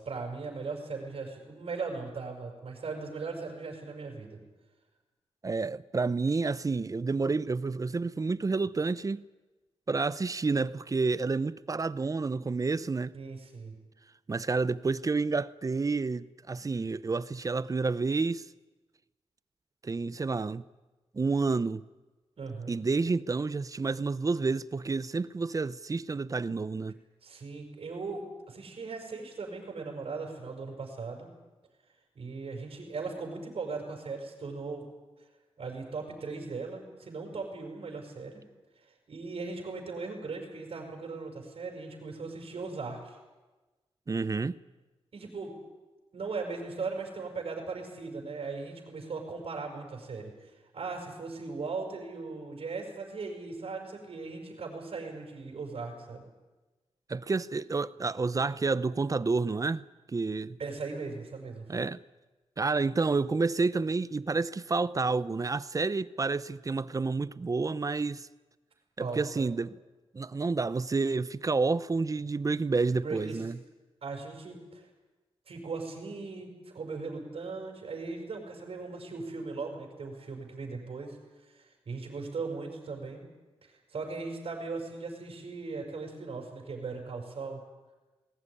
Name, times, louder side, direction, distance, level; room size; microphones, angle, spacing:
voice 1, 0.0-4.4 13.1-13.7 22.4-22.8 27.2-31.3 32.1-34.9 35.6-38.4 39.1-43.2 45.1-45.5 46.1-56.2 60.6-61.7 69.0-69.5 73.0-73.4 74.0-74.9 75.5-81.2 81.5-83.2 83.6-87.6, right 4 dB, 65° right, 6.0 m, -38 dB
voice 2, 5.4-9.2 9.9-13.1 14.3-18.5 19.8-20.6 21.1-21.8 22.7-27.0 44.1-44.6 57.1-59.8 60.1-60.6 61.7-62.0 62.6-68.3 69.0-69.8 70.1-73.6, right 4 dB, 30° right, 0.7 m, -29 dB
20.0 x 17.5 x 9.9 m
wide cardioid pair, 95°, 11 cm